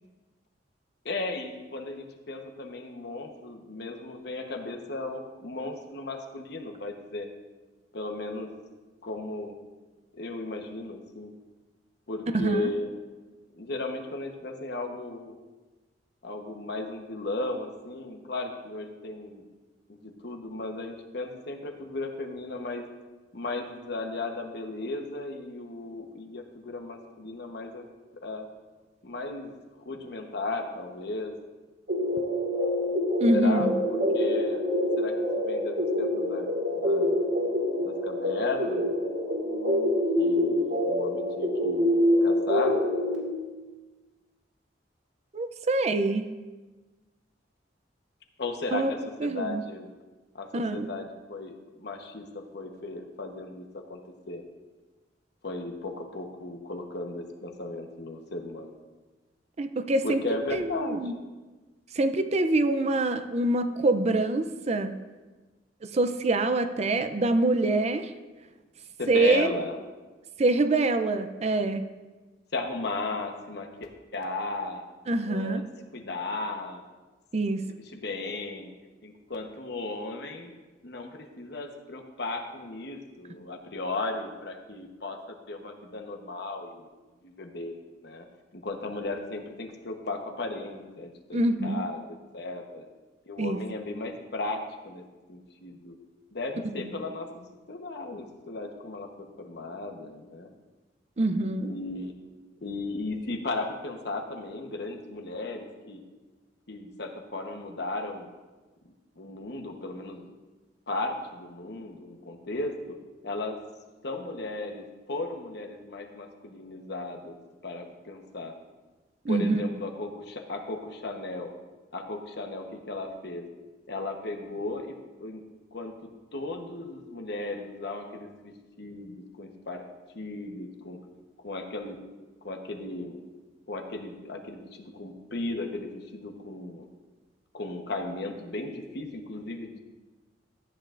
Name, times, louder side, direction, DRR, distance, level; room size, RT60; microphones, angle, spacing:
voice 1, 1.0-7.3 7.9-8.6 9.0-9.5 10.1-11.3 12.1-13.0 13.5-15.3 16.2-19.5 19.9-22.8 23.3-27.8 28.2-28.5 29.0-29.5 29.8-31.3 33.3-34.6 35.0-36.5 36.7-37.2 37.8-38.9 40.2-42.8 48.4-49.9 50.3-54.0 54.3-54.4 55.4-58.7 60.0-61.1 69.0-69.8 72.5-74.8 75.3-75.6 75.9-76.8 77.9-78.7 79.0-80.5 80.8-86.9 87.2-87.7 88.0-88.2 88.5-92.9 93.3-95.0 95.3-95.9 96.3-99.1 99.4-100.5 101.3-102.1 102.6-106.0 106.7-108.3 109.2-110.3 110.9-113.0 113.2-113.6 114.0-117.4 117.6-118.5 119.3-121.5 121.9-123.4 123.9-125.4 125.7-128.5 128.8-129.8 130.1-131.0 131.4-132.0 132.4-133.2 133.7-136.8 137.5-139.8, left 2 dB, 60° left, 3 dB, 1.0 m, -36 dB
voice 2, 12.3-12.7 33.2-33.7 45.3-46.3 48.7-48.9 49.2-49.6 50.5-50.9 59.6-60.2 60.5-61.1 61.9-65.0 65.8-68.1 69.1-69.5 70.4-71.8 75.1-75.6 77.3-77.7 91.3-91.8 93.4-93.6 101.2-101.7 119.2-119.6, right 2 dB, 35° right, 9 dB, 0.5 m, -25 dB
sound 1, 31.9-43.2, left 1 dB, 70° right, 2.1 m, -26 dB
13.0 x 8.8 x 2.5 m, 1.2 s
head